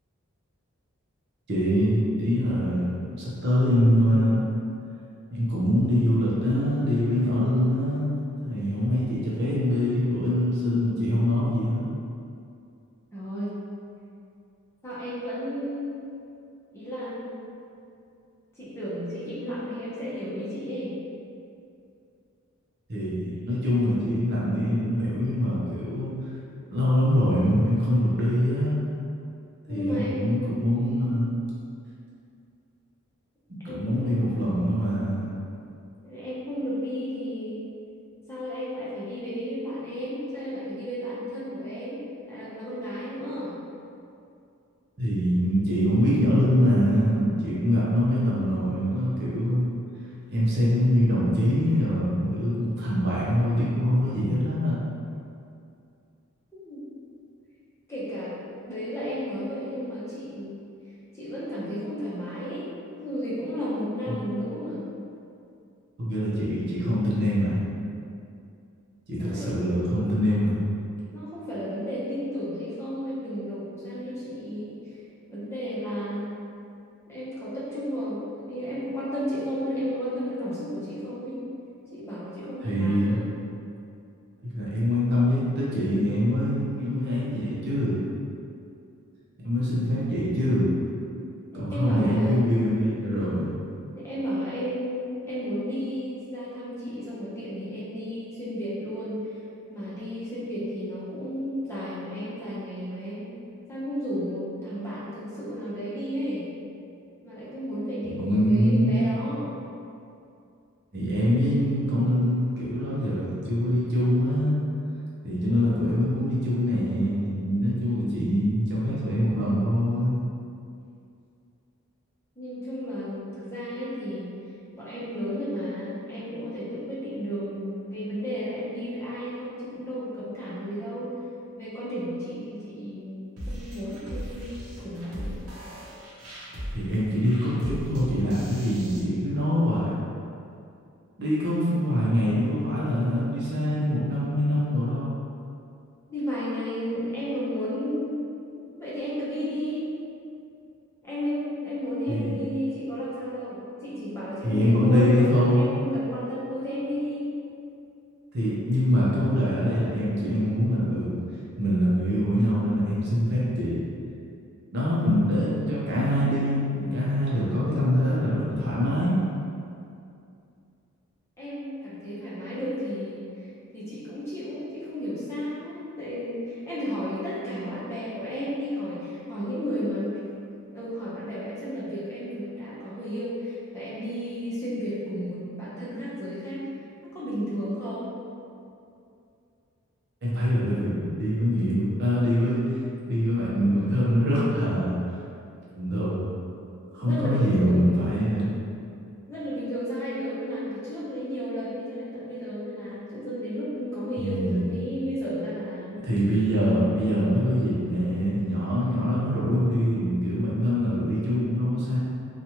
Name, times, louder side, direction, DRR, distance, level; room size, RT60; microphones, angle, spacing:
voice 1, 1.5-4.4 5.3-8.1 8.4-11.8 22.9-26.1 26.7-28.8 29.7-31.4 33.6-35.3 45.0-49.7 50.3-54.8 64.1-64.2 66.0-67.6 69.1-70.6 82.6-83.2 84.4-88.1 89.4-90.7 91.5-93.5 108.0-109.0 110.9-114.6 115.2-120.2 136.7-140.0 141.2-145.1 152.1-152.3 154.4-155.6 158.3-161.2 161.6-163.9 164.7-169.2 190.2-192.6 193.1-195.0 195.7-196.3 196.9-198.5 204.2-204.6 206.0-212.0, equal, 50° right, -8 dB, 0.7 m, -24 dB
voice 2, 13.1-13.5 14.8-16.1 16.7-17.4 18.6-21.0 29.7-30.4 33.7-34.3 36.0-37.7 38.3-42.0 42.3-43.6 56.5-56.8 57.9-58.4 58.6-60.6 61.1-62.7 63.0-64.9 69.2-69.9 71.1-74.7 75.3-76.4 77.1-81.4 81.9-83.3 91.5-92.5 93.9-99.3 99.7-103.3 103.7-106.5 107.2-109.5 122.4-124.3 124.8-131.2 131.6-135.4 146.1-148.2 148.8-149.8 151.0-157.3 171.4-173.2 173.7-180.5 180.7-186.6 187.1-188.1 197.0-197.9 199.3-206.0, equal, 15° left, -10 dB, 0.7 m, -33 dB
sound 1, 133.4-139.0, equal, 90° right, 0.7 m, -38 dB
3.0 x 2.3 x 2.8 m, 2.5 s
head